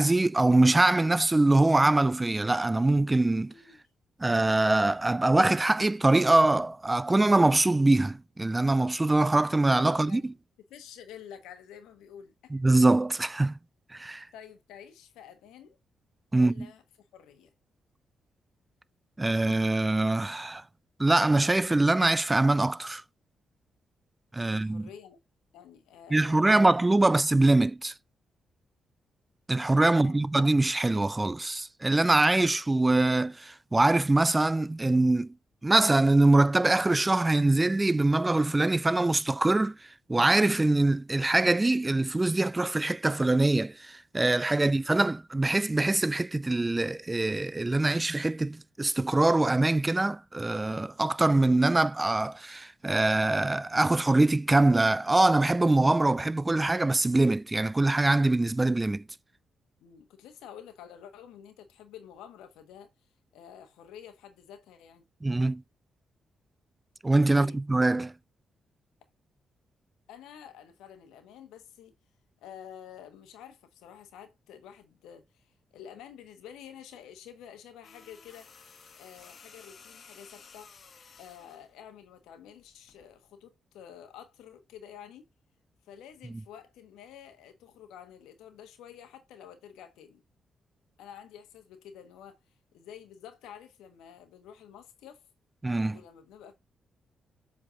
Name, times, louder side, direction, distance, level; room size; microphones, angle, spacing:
voice 1, 0.0-3.5 4.2-10.3 12.5-13.6 13.9-14.3 16.3-16.7 19.2-20.6 21.0-23.0 24.3-24.9 26.1-27.9 29.5-35.3 35.6-39.7 40.1-59.0 65.2-65.6 67.0-68.1 95.6-96.0, right 2 dB, 20° right, 0.4 m, -23 dB
voice 2, 3.4-3.8 9.9-10.3 10.7-12.6 14.3-15.8 16.3-16.8 17.1-17.5 24.4-25.2 25.5-26.7 29.9-30.2 59.8-62.9 63.3-65.0 67.3-67.6 70.1-71.9 72.4-80.7 81.2-85.3 85.8-90.2 91.0-92.4 92.7-95.2 95.9-96.5, left 9 dB, 80° left, 1.2 m, -49 dB
sound 1, 77.8-81.7 82.9-83.1, left 5 dB, 55° left, 1.2 m, -53 dB
7.5 x 4.1 x 3.6 m
hypercardioid pair, 40°, 0 cm